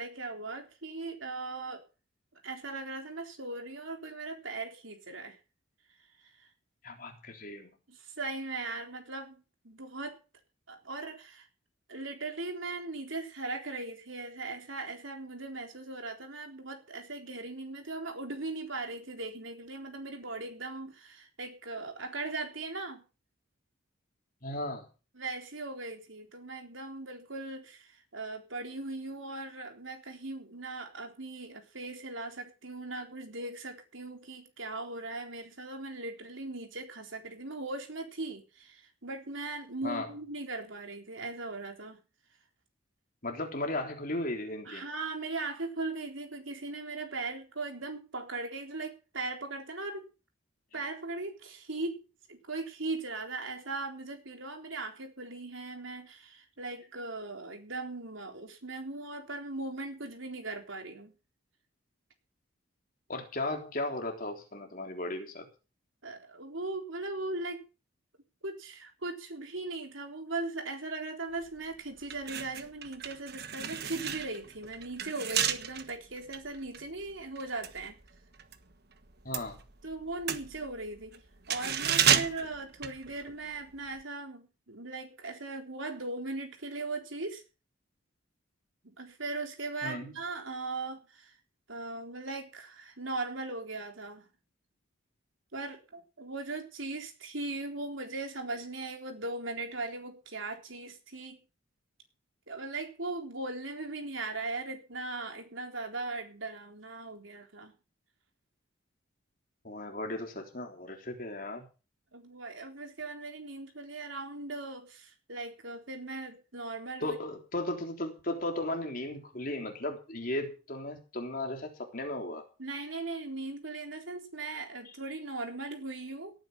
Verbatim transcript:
क्या हुआ कि अ, ऐसा लग रहा था मैं सो रही हूँ और कोई मेरा पैर खींच रहा है। क्या बात कर रही हो? सही में यार, मतलब बहुत। और लिटरली मैं नीचे सरक रही थी, ऐसा ऐसा ऐसा मुझे महसूस हो रहा था। मैं बहुत ऐसे गहरी नींद में थी और मैं उठ भी नहीं पा रही थी देखने के लिए। मतलब मेरी बॉडी एकदम लाइक अकड़ जाती है ना, हाँ। वैसी हो गई थी। तो मैं एकदम बिल्कुल अ, पड़ी हुई हूँ और मैं कहीं ना अपनी फेस हिला सकती हूँ ना कुछ देख सकती हूँ कि क्या हो रहा है मेरे साथ। और मैं लिटरली नीचे खसक रही थी, मैं होश में थी बट मैं मूव हाँ, नहीं कर पा रही थी, ऐसा हो रहा था। मतलब तुम्हारी आंखें खुली हुई थी दिन की? हाँ, मेरी आंखें खुल गई थी, कोई किसी ने मेरे पैर को एकदम पकड़ के, जो लाइक पैर पकड़ते ना, और पैर पकड़ के खींच कोई खींच रहा था, ऐसा मुझे फील हुआ। मेरी आंखें खुली हैं, मैं लाइक एकदम उसमें हूँ, और पर मैं मूवमेंट कुछ भी नहीं कर पा रही हूँ। और क्या क्या हो रहा था उस समय तुम्हारी बॉडी के साथ? अ, वो मतलब वो लाइक कुछ कुछ भी नहीं था। वो बस ऐसा लग रहा था बस मैं खिंची चली जा रही हूँ। मैं नीचे से बिस्तर पे खिंच भी रही थी, मैं नीचे हो गई थी एकदम तकिए से, ऐसा नीचे नहीं हो जाते हैं, हाँ। तो वो नीचे हो रही थी। और ना फिर अ, थोड़ी देर में अपना ऐसा लाइक ऐसा हुआ दो मिनट के लिए वो चीज़। फिर उसके बाद हम्म। ना लाइक नॉर्मल हो गया था। पर वो जो चीज़ थी वो मुझे समझ नहीं आई, वो दो मिनट वाली वो क्या चीज़ थी। लाइक वो बोलने में भी नहीं आ रहा है यार, इतना इतना ज्यादा डरावना हो गया था। ओह माय गॉड, ये तो सच में हॉरिफिक है यार। वही- अब उसके बाद मेरी नींद खुली अराउंड लाइक, फिर मैं नॉर्मल तो हुई। तो तो तो तो, तो, तो तुम्हारी नींद खुली मतलब ये तुम्हें तुम्हारे साथ सपने में हुआ? नहीं नहीं नहीं, नींद खुली इन द सेंस मैं थोड़ी नॉर्मल हुई हूँ।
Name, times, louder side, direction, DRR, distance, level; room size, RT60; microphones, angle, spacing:
voice 1, 0.0-1.8 2.4-5.4 6.2-6.5 7.9-10.1 10.7-11.5 11.9-23.0 25.2-42.0 44.7-50.1 50.7-52.0 52.3-61.1 66.0-67.6 68.4-78.0 79.8-81.2 81.5-87.4 88.8-91.4 91.7-94.3 95.5-101.4 102.5-107.7 112.1-117.2 122.6-126.3, right 3 dB, 75° right, 4 dB, 3.9 m, -39 dB
voice 2, 6.8-7.7 24.4-24.9 39.8-40.1 43.2-44.9 63.1-65.5 79.2-79.6 89.8-90.1 109.6-111.7 117.0-122.4, left 1 dB, 45° left, 3 dB, 3.6 m, -36 dB
sound 1, 71.4-71.6 72.0-78.6 78.9-83.6 83.9-84.0, right 9 dB, 50° right, 1.3 m, -32 dB
18.0 x 9.3 x 5.6 m, 0.33 s
head